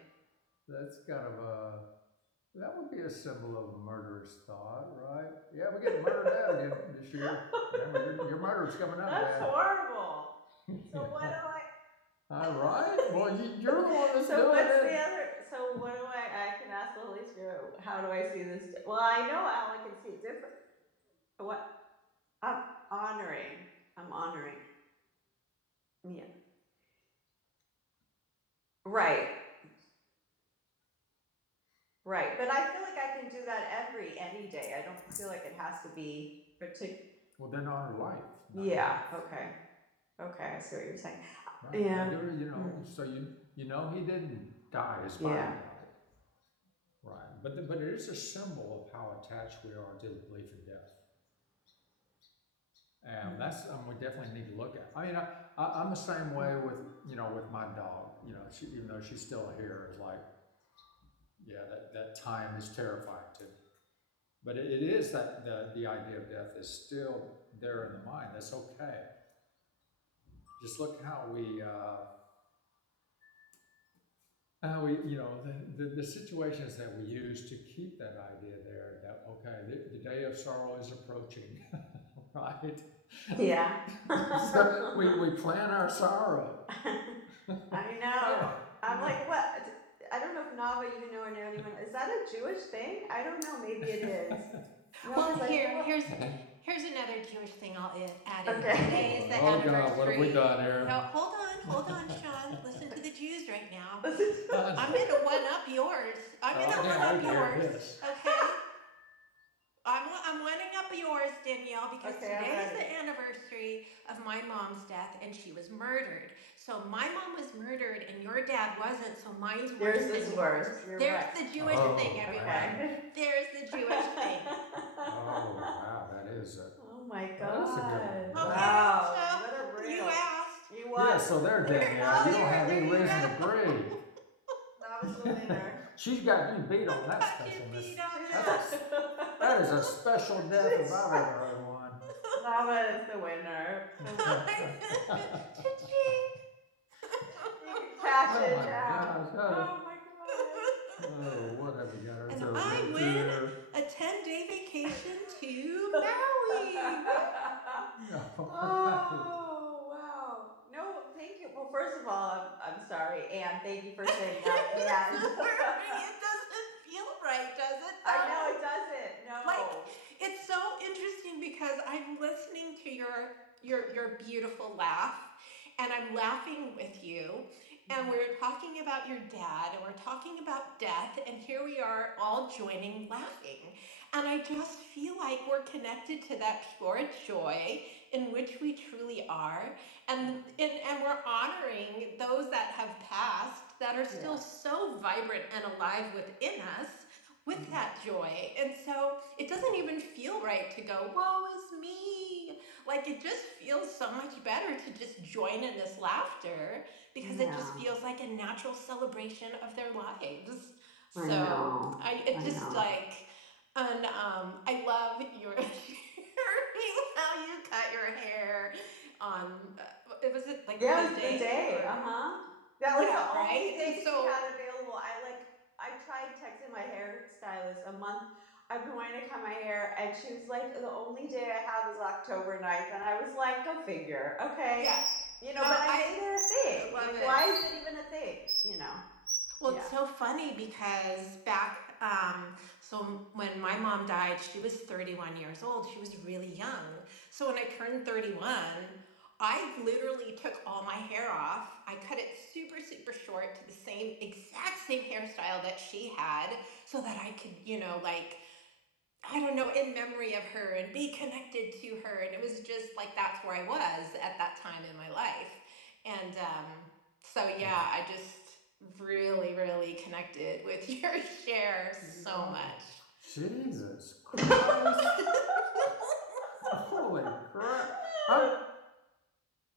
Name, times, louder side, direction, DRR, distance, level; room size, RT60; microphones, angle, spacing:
voice 1, 0.7-1.8 2.5-7.4 7.8-9.4 10.7-11.3 12.3-14.9 35.1-35.2 37.4-38.2 38.5-38.9 41.6-43.3 43.6-44.4 44.7-45.7 47.0-50.8 53.0-55.2 55.6-60.2 61.5-63.5 64.4-67.2 67.5-69.0 70.5-72.1 74.6-81.6 82.3-82.7 83.1-83.4 84.4-86.6 87.5-87.6 88.2-88.5 88.9-89.1 91.5-91.6 93.8-94.1 94.5-94.6 96.2-96.3 98.6-100.9 101.6-101.8 102.1-102.2 102.5-102.6 104.5-105.0 106.5-107.9 121.6-122.7 125.1-126.7 127.4-128.8 131.0-133.9 135.0-137.9 138.3-138.6 139.4-142.0 144.0-144.7 145.1-145.2 146.9-147.0 148.3-149.7 151.0-153.5 158.0-159.2 267.6-267.7 272.0-272.7 273.2-274.9 276.7-277.9 278.3-278.5, left 4 dB, 80° left, 5 dB, 0.4 m, -34 dB
voice 2, 7.1-7.8 8.2-8.3 9.1-10.3 10.9-11.6 13.9-20.5 21.4-21.6 22.4-22.6 22.9-23.5 24.0-24.6 26.0-26.2 28.8-29.2 32.1-36.2 36.7-36.9 38.5-39.5 40.2-41.4 41.7-42.1 42.5-42.8 45.2-45.5 53.2-53.4 56.4-56.6 83.4-83.8 84.1-85.2 86.8-87.1 87.7-88.5 88.8-89.7 90.0-94.4 95.0-95.8 98.5-98.9 104.0-104.6 104.9-105.0 108.0-108.4 112.0-112.8 119.8-121.2 121.8-121.9 122.4-122.9 123.9-125.7 126.8-130.1 130.7-131.2 131.7-133.2 134.8-135.7 138.1-138.5 138.9-139.3 140.6-141.2 142.4-144.2 147.6-149.1 149.4-150.6 154.8-155.5 155.9-156.0 156.5-158.2 158.5-166.0 168.0-169.8 194.1-194.4 197.6-197.7 207.2-207.8 211.1-211.9 212.3-212.7 220.8-222.4 222.8-225.4 225.8-228.2 228.7-234.9 235.4-238.4 238.6-239.0 239.7-239.9 274.3-274.9 275.5-275.6 276.6-277.0 277.6-278.5, equal, 5° right, -1 dB, 0.4 m, -34 dB
voice 3, 94.9-96.0 96.7-100.4 100.8-104.0 104.8-106.1 106.4-107.6 108.0-108.5 109.8-120.6 121.0-122.8 123.1-124.4 128.3-129.4 129.8-130.6 131.8-133.3 133.7-133.8 134.5-134.6 136.9-138.6 139.4-139.9 142.0-142.8 143.9-145.3 145.6-146.4 147.0-148.4 150.2-151.7 152.3-153.4 153.7-157.8 164.0-168.6 169.4-173.3 173.6-193.5 193.8-211.7 212.0-222.1 222.9-224.4 234.8-235.0 235.6-236.1 236.7-237.4 239.6-241.7 242.0-258.7 259.2-266.9 267.2-273.4 275.0-275.4 275.7-276.4 276.8-277.0, right 5 dB, 90° right, 7 dB, 0.4 m, -36 dB
Bird, 234.8-235.1 235.6-235.7 236.4-236.5 237.4-237.6 238.5-238.6 239.3-239.4, right 5 dB, 65° right, 0.9 m, -32 dB
5.8 x 2.1 x 2.4 m, 0.92 s
head